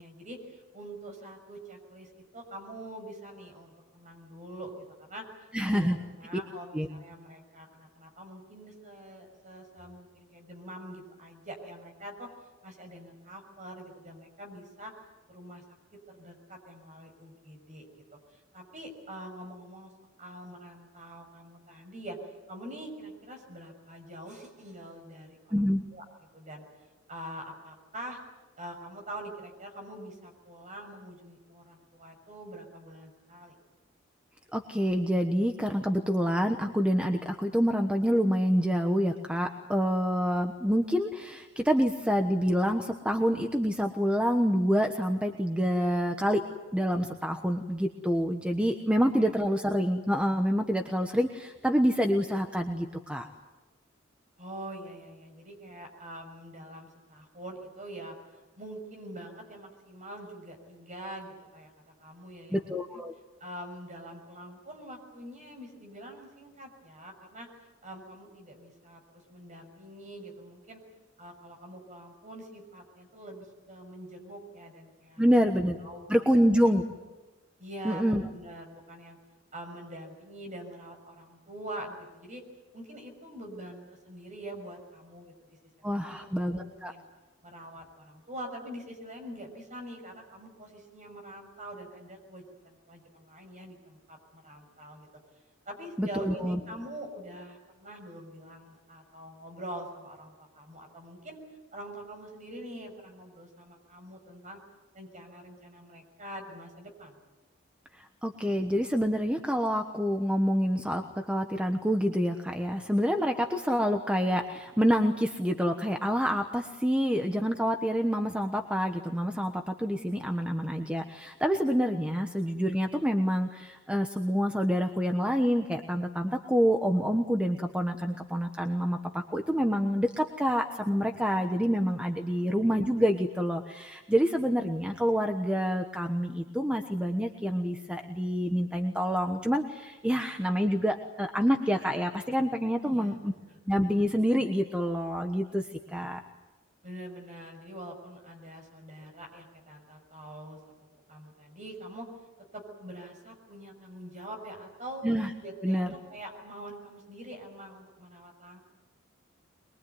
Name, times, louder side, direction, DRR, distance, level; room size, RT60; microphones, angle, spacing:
voice 1, 0.0-12.3 12.6-14.9 15.3-15.6 15.9-17.8 18.1-19.9 20.2-22.2 22.5-26.0 26.3-26.6 27.1-28.2 28.6-33.5 49.2-49.3 54.4-58.2 58.6-63.0 63.4-67.5 67.8-70.8 71.2-75.3 75.8-76.4 77.6-79.2 79.5-82.4 82.7-85.3 85.8-87.0 87.4-95.1 95.7-101.4 101.7-104.6 104.9-107.2 132.3-132.4 142.8-143.6 146.8-150.6 151.1-152.1 152.5-155.1 155.4-158.6, right 1 dB, 40° right, 3 dB, 6.2 m, -45 dB
voice 2, 5.5-6.0 6.7-6.9 25.5-25.8 34.5-46.4 46.7-53.3 62.5-63.1 75.2-75.8 76.1-76.8 77.8-78.2 85.8-86.9 96.0-96.6 108.0-143.3 143.7-146.2 155.0-155.3 155.6-155.9, equal, 5° right, 5 dB, 1.1 m, -27 dB
23.5 x 22.5 x 9.5 m, 1.2 s
head